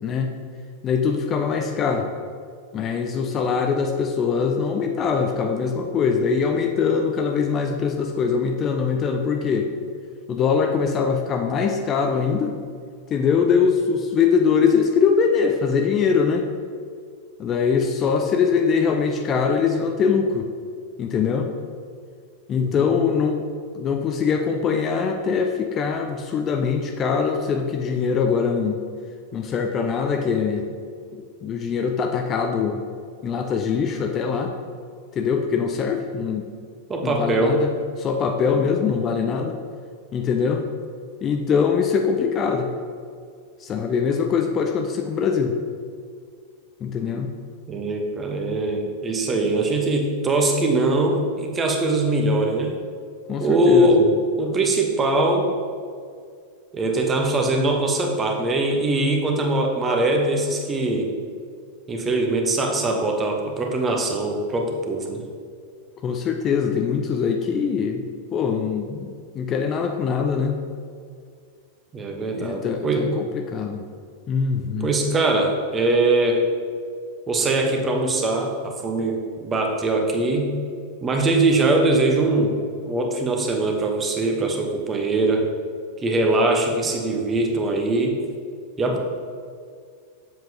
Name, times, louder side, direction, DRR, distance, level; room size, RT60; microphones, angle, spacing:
voice 1, 0.0-0.4 0.8-2.1 2.7-9.7 10.3-12.5 13.1-16.4 17.4-20.5 21.0-21.5 22.5-23.5 23.8-28.8 29.3-30.6 31.1-32.8 33.2-34.5 35.2-36.4 37.0-37.7 38.0-39.6 40.1-40.7 41.2-42.7 43.6-45.6 46.8-47.3 53.3-53.9 66.0-68.0 68.3-70.6 72.2-73.8 74.3-74.9 88.9-89.0, left 6 dB, 30° left, 4 dB, 0.5 m, -22 dB
voice 2, 22.5-23.0 36.9-37.6 47.7-52.8 53.4-54.1 54.4-55.5 56.7-61.1 61.9-65.2 71.9-73.0 74.8-76.4 77.3-80.5 81.0-82.6 82.8-85.5 86.0-88.2 88.8-89.0, right 2 dB, 20° right, 2 dB, 1.0 m, -22 dB
7.5 x 7.4 x 2.9 m, 2.2 s
figure-of-eight pair, 90°, 0 cm